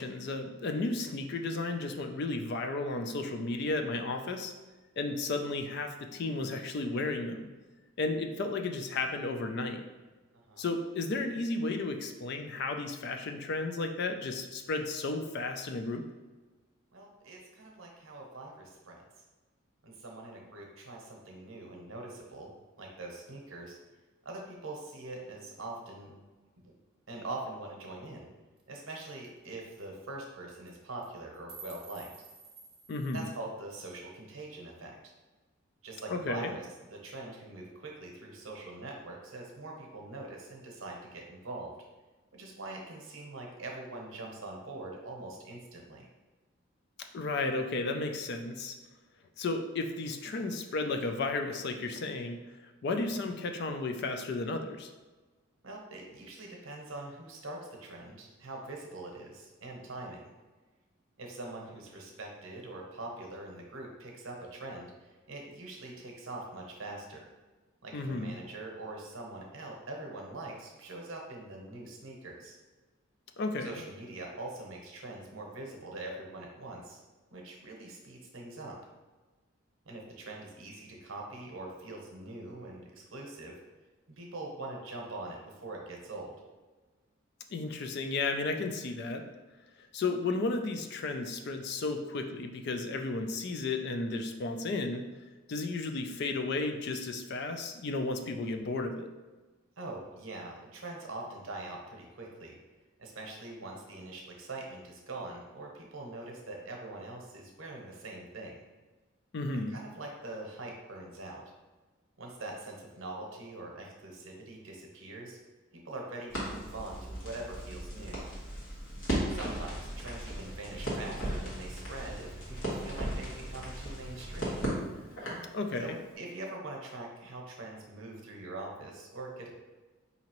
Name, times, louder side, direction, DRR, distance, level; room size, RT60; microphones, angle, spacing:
voice 1, 0.0-4.5 5.0-7.5 8.0-9.8 10.6-16.0 32.9-33.2 36.1-36.5 47.1-48.8 49.4-52.4 52.8-54.9 67.9-68.4 73.4-73.8 87.5-89.2 89.8-95.0 95.5-99.1 109.3-109.8 125.5-126.0, left 3 dB, 50° left, 5 dB, 0.4 m, -33 dB
voice 2, 10.3-10.6 16.9-19.0 19.8-22.5 22.8-23.8 24.2-26.1 26.6-26.7 27.1-28.3 28.7-32.1 33.1-35.1 35.8-41.7 42.3-46.1 55.6-60.3 61.2-67.3 67.8-72.6 73.6-77.0 77.3-78.8 79.8-83.5 84.2-86.4 99.8-102.6 103.0-108.6 109.7-111.4 112.2-115.4 115.7-118.2 119.3-124.6 125.8-129.5, right 2 dB, 75° right, 0 dB, 0.8 m, -43 dB
sound 1, 28.6-28.7 28.9-29.0 29.2-29.5 29.7-29.9 30.5-30.7 31.0-33.3, right 4 dB, 25° right, 0.7 m, -51 dB
Crackle, 116.3-125.5, right 1 dB, 80° left, 1.3 m, -37 dB
5.0 x 2.8 x 2.9 m, 1.2 s
head